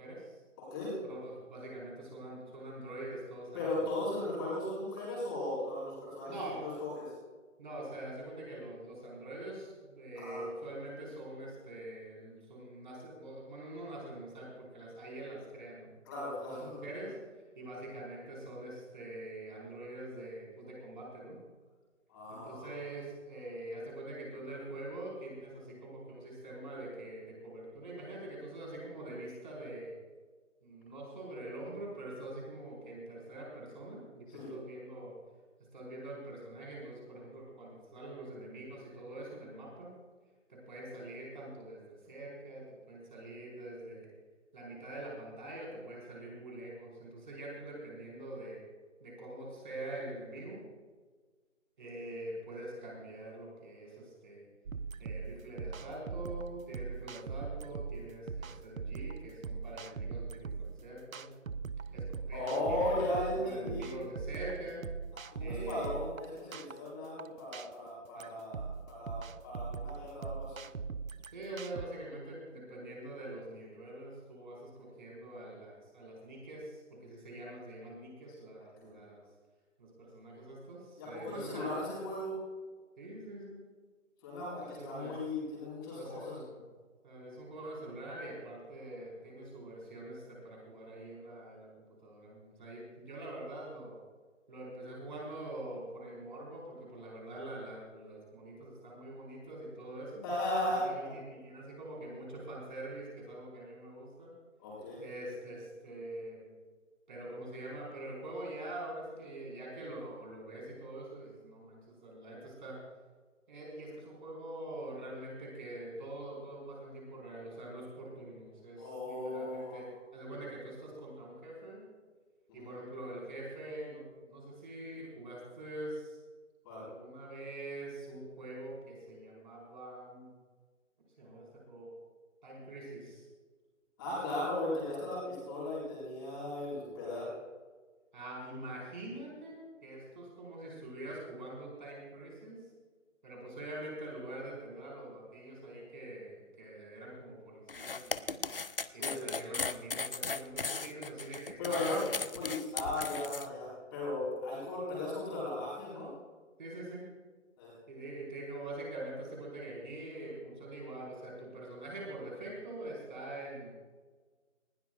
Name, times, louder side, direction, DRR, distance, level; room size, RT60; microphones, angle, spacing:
voice 1, 0.0-0.4 1.0-3.7 6.2-6.6 7.6-15.9 16.5-17.1 17.5-21.4 22.3-29.9 30.6-35.1 35.7-39.9 40.5-44.1 44.5-48.6 49.0-50.6 51.8-54.5 55.0-61.4 61.9-64.9 65.4-65.9 68.1-68.3 71.3-79.2 79.8-81.7 83.0-83.6 84.6-85.2 86.0-86.6 87.0-94.0 94.5-100.2 100.7-104.3 105.0-106.5 107.1-112.8 113.5-119.9 120.1-121.8 122.5-126.2 126.7-130.3 131.2-131.9 132.4-133.3 137.0-137.2 138.1-142.6 143.2-148.4 148.9-152.1 156.6-157.1 157.9-163.7, right 1 dB, 35° right, -3 dB, 5.1 m, -44 dB
voice 2, 0.6-1.0 3.5-6.3 6.6-7.1 10.2-10.4 16.0-16.8 22.1-22.7 34.3-34.5 62.3-63.9 65.3-70.6 78.8-78.9 81.0-82.4 84.2-86.3 100.2-101.2 104.6-105.0 118.8-119.9 122.6-122.7 126.6-126.8 134.0-137.3 149.0-149.1 151.6-152.0 152.3-156.1 157.6-157.7, left 1 dB, 15° left, -6 dB, 4.6 m, -37 dB
sound 1, 54.7-71.9, right 5 dB, 90° right, 0.8 m, -41 dB
sound 2, 147.7-153.5, left 4 dB, 45° left, 0.4 m, -37 dB
20.0 x 16.0 x 2.5 m, 1.4 s
figure-of-eight pair, 160°, 40 cm